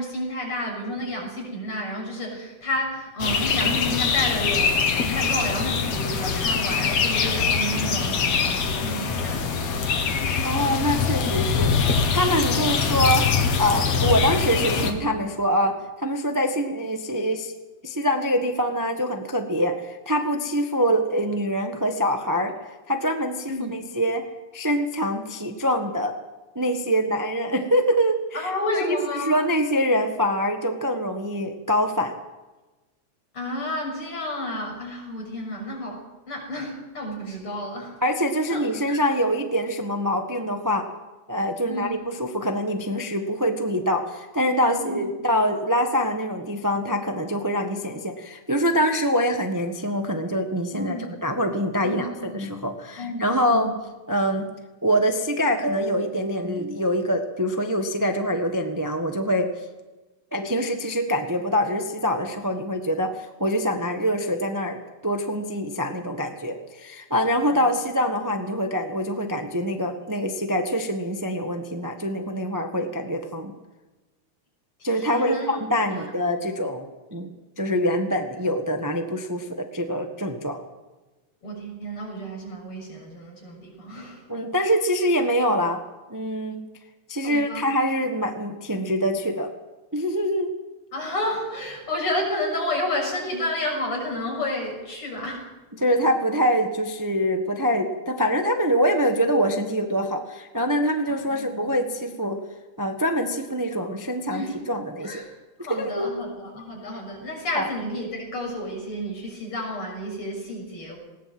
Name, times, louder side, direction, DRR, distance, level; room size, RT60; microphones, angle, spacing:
voice 1, 0.0-4.7 5.0-9.7 12.5-12.7 23.5-23.7 28.3-29.3 33.3-36.0 36.3-37.9 38.5-39.0 41.6-42.0 44.8-45.0 50.7-51.1 51.8-52.1 53.0-53.2 53.5-53.7 75.1-75.5 81.4-84.2 87.2-87.7 90.9-95.4 101.3-101.6 104.3-104.6 105.0-105.2 105.7-111.0, left 1 dB, 45° left, 0 dB, 7.5 m, -30 dB
sound 1, 3.2-14.9, left 5 dB, 60° left, 2.9 m, -23 dB
voice 2, 10.4-11.8 12.1-13.3 13.6-17.5 17.8-22.5 22.9-24.2 24.5-26.1 26.5-32.1 38.0-40.9 41.3-53.7 54.1-54.5 54.8-59.5 60.3-73.5 74.8-77.3 77.6-79.5 79.7-80.6 84.3-85.8 86.1-86.7 87.1-89.5 89.9-90.5 95.7-102.4 102.8-105.2 105.7-106.1 107.5-107.7, equal, 20° right, 5 dB, 0.5 m, -24 dB
20.0 x 18.5 x 7.9 m, 1.2 s
omnidirectional pair, 3.4 m